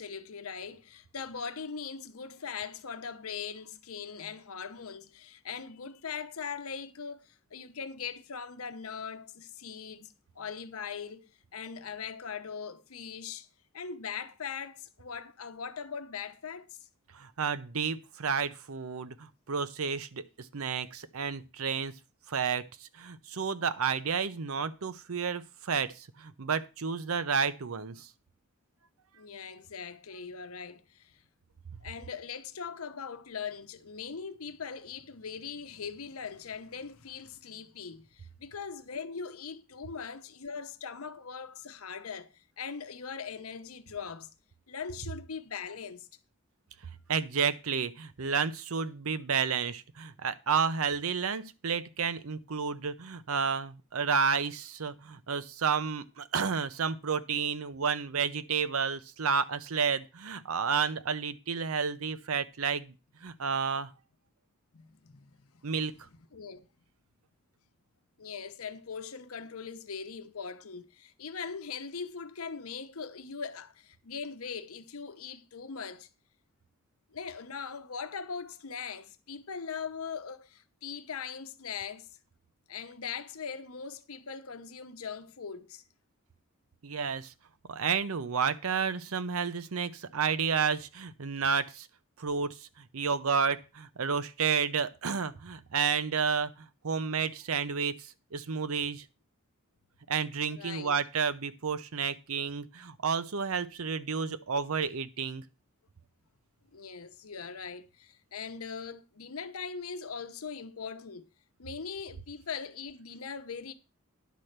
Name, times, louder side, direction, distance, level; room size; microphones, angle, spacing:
voice 1, 0.0-13.5 13.7-16.8 29.2-31.2 31.8-44.3 44.7-46.1 64.7-65.5 66.3-66.7 68.2-76.1 77.1-82.1 82.7-85.8 100.5-101.0 106.7-111.3 111.6-113.7, left 6 dB, 80° left, 0.9 m, -40 dB
voice 2, 17.1-22.0 22.3-28.1 47.1-62.9 63.2-63.9 65.6-65.9 86.8-87.3 87.7-91.9 92.2-99.0 100.1-105.4, right 6 dB, 75° right, 0.7 m, -31 dB
10.5 x 4.4 x 6.5 m
head